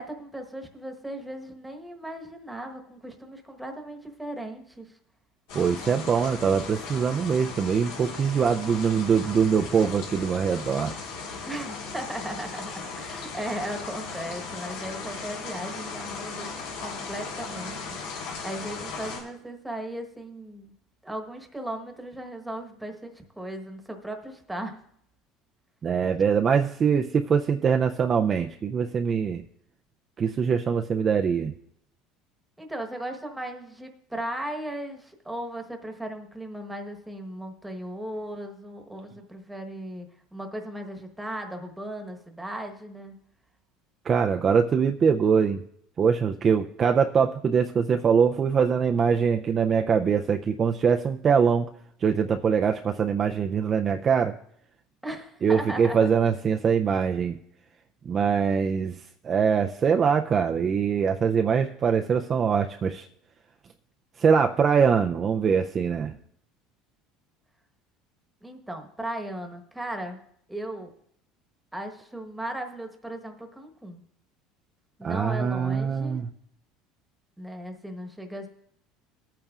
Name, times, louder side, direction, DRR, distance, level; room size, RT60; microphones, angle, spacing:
voice 1, 0.0-5.0 11.5-16.5 16.8-17.8 18.1-20.7 21.0-24.8 32.6-43.2 55.0-56.1 68.4-70.2 70.5-70.9 71.7-74.0 75.0-76.2 77.4-78.5, right 1 dB, 5° right, 4 dB, 1.2 m, -37 dB
sound 1, 5.5-19.2, left 4 dB, 85° left, 3.5 m, -37 dB
voice 2, 5.5-10.9 25.8-29.4 30.2-31.5 44.0-45.6 46.0-51.7 52.0-54.4 55.4-57.4 58.0-63.1 64.2-66.1 75.0-76.3, right 6 dB, 30° right, 5 dB, 0.4 m, -23 dB
18.0 x 8.8 x 2.4 m, 0.70 s
cardioid pair, 130°, 0 cm